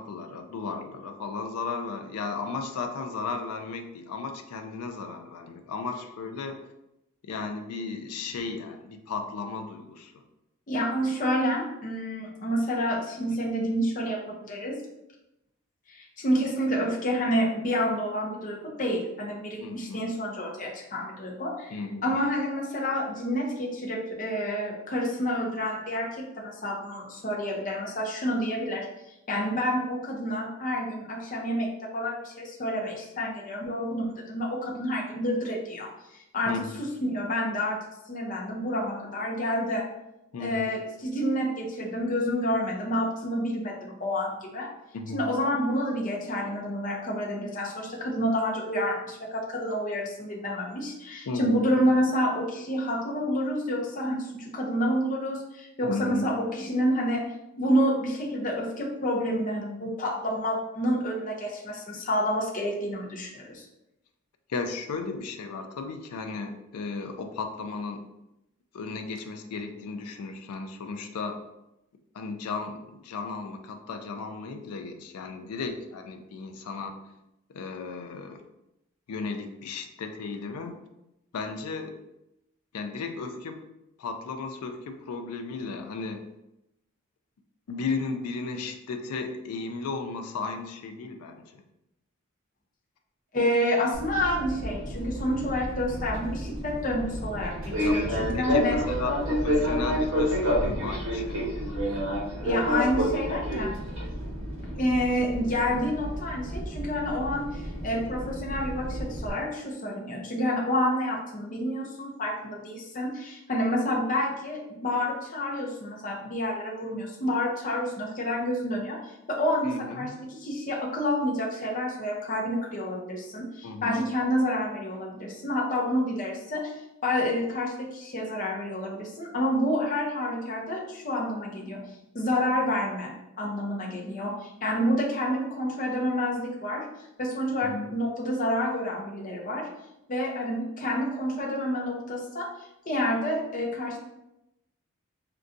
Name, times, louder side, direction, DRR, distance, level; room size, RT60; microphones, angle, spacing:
voice 1, 0.0-6.6 7.2-10.1 19.6-20.1 21.7-22.2 36.5-36.8 40.3-40.7 44.9-45.3 51.3-51.7 55.8-56.3 64.5-68.1 68.7-71.4 72.1-77.0 77.5-78.4 79.1-80.8 81.3-81.9 82.7-83.6 84.0-86.2 87.7-91.6 97.8-101.8 119.6-120.1 123.6-124.0 137.6-137.9, left 4 dB, 85° left, 5 dB, 0.4 m, -35 dB
voice 2, 10.7-14.8 15.9-21.8 22.0-28.9 29.3-35.9 36.3-36.5 36.8-37.8 38.1-39.8 40.4-44.7 45.1-57.3 57.6-63.7 93.3-98.8 102.4-103.8 104.6-126.7 127.0-136.9 137.2-139.7 140.1-142.5 142.9-144.0, equal, 35° left, -2 dB, 0.6 m, -29 dB
Fixed-wing aircraft airplane, 93.9-109.3, equal, 70° right, 1.1 m, -30 dB
3.7 x 2.2 x 2.6 m, 0.88 s
head